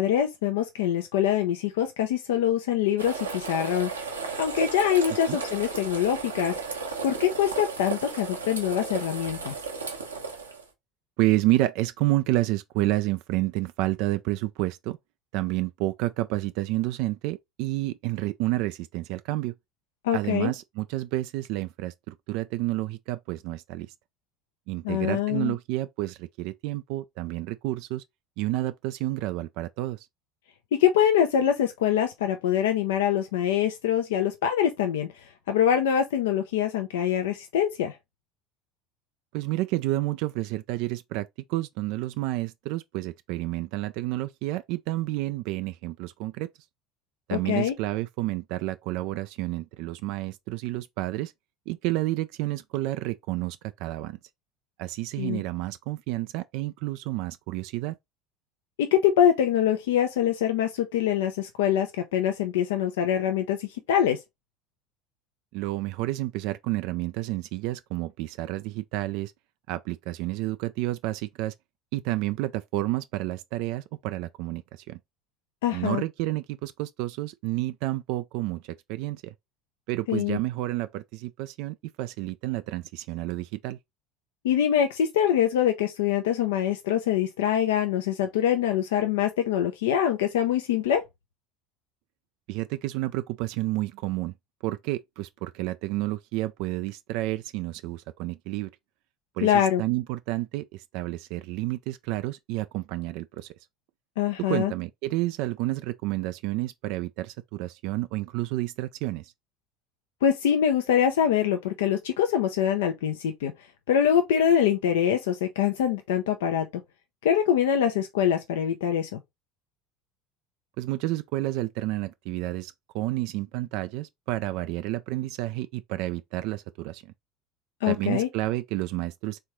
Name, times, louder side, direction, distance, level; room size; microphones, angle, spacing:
voice 1, 0.0-3.9 4.4-6.5 7.0-9.6 20.0-20.5 24.8-25.5 30.8-35.1 35.5-38.0 47.3-47.7 55.2-55.4 58.8-64.2 75.6-76.0 80.1-80.4 84.4-91.0 99.4-99.8 104.2-104.7 110.2-113.5 113.9-116.7 117.2-119.2 127.8-128.3, left 9 dB, 65° left, 0.5 m, -24 dB
sound 1, 3.0-10.6, right 5 dB, 80° right, 1.0 m, -34 dB
voice 2, 11.2-15.0 15.3-19.5 20.1-23.9 24.7-28.0 28.4-30.1 39.3-46.5 47.3-51.3 51.7-54.2 54.8-57.9 65.5-69.3 69.7-71.5 71.9-75.0 75.7-79.3 79.9-83.8 92.5-94.3 94.6-98.7 99.4-103.5 104.5-109.3 120.8-127.0 127.9-129.4, right 17 dB, 55° right, 0.3 m, -30 dB
4.3 x 3.6 x 3.0 m
figure-of-eight pair, 70°, 0 cm